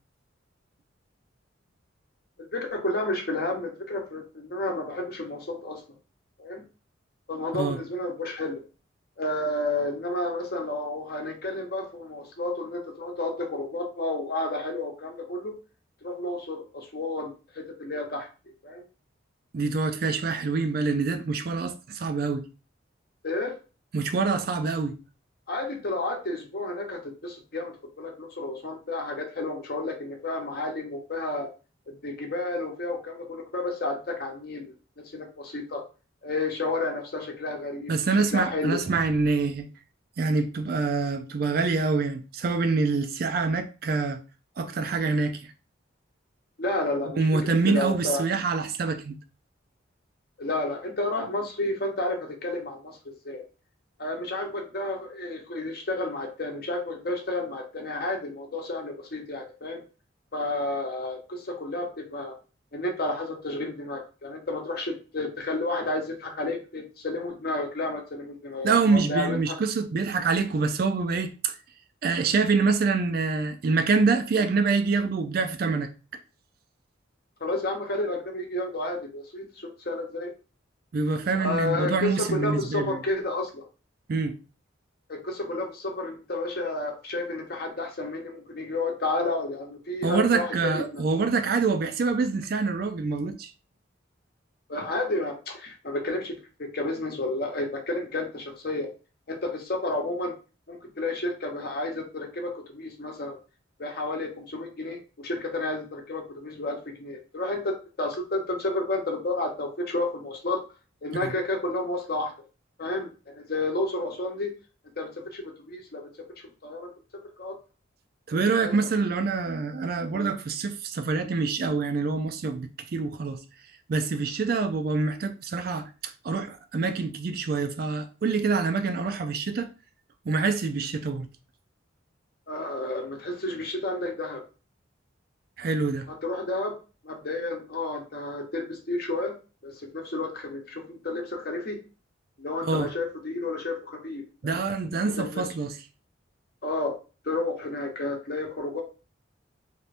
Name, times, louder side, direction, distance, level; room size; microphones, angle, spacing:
voice 1, 2.4-5.8 6.4-6.6 7.3-8.6 9.2-15.5 16.0-18.8 23.2-23.5 25.5-31.5 31.9-34.7 35.1-35.8 36.2-37.9 38.3-38.8 46.6-48.2 50.4-53.4 54.0-59.8 60.3-62.3 62.7-69.6 77.4-80.3 81.3-83.6 85.1-91.2 94.7-98.9 99.3-100.4 100.7-103.4 103.8-110.6 111.0-112.3 112.8-114.5 115.0-116.1 116.6-116.9 117.4-117.6 118.6-118.9 132.5-134.4 136.2-136.8 137.0-139.3 139.6-141.8 142.4-144.6 145.2-145.4 146.6-146.9 147.2-148.8, left 2 dB, 50° left, 0.8 m, -31 dB
voice 2, 19.5-22.5 23.9-25.0 37.9-39.7 40.2-44.2 44.6-45.5 47.2-49.2 68.6-71.5 72.0-75.9 80.9-83.0 84.1-84.4 90.0-93.5 111.2-111.3 118.3-123.4 123.9-129.7 130.3-131.3 135.6-136.1 142.6-142.9 144.4-145.7, right 4 dB, 50° right, 0.3 m, -26 dB
2.8 x 2.5 x 3.3 m
head